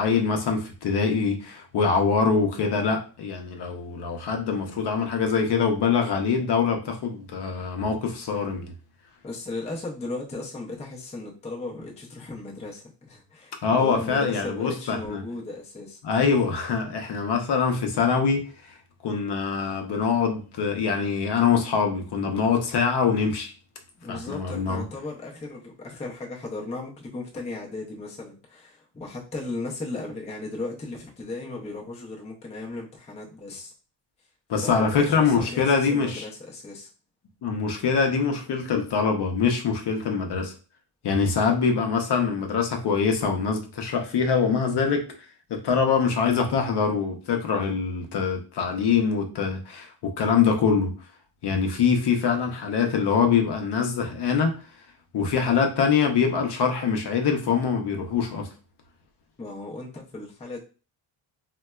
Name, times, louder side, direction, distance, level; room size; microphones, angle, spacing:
voice 1, 0.0-8.7 13.6-15.2 16.0-18.5 19.0-23.5 24.1-24.8 34.5-36.2 37.4-40.5 41.0-45.0 45.5-50.9 51.4-54.5 55.1-58.5, left 5 dB, 55° left, 0.6 m, -24 dB
voice 2, 9.2-16.0 24.0-33.7 34.6-36.9 59.4-60.6, left 2 dB, 15° left, 0.4 m, -36 dB
3.9 x 2.2 x 2.2 m
wide cardioid pair, 175°, 49 cm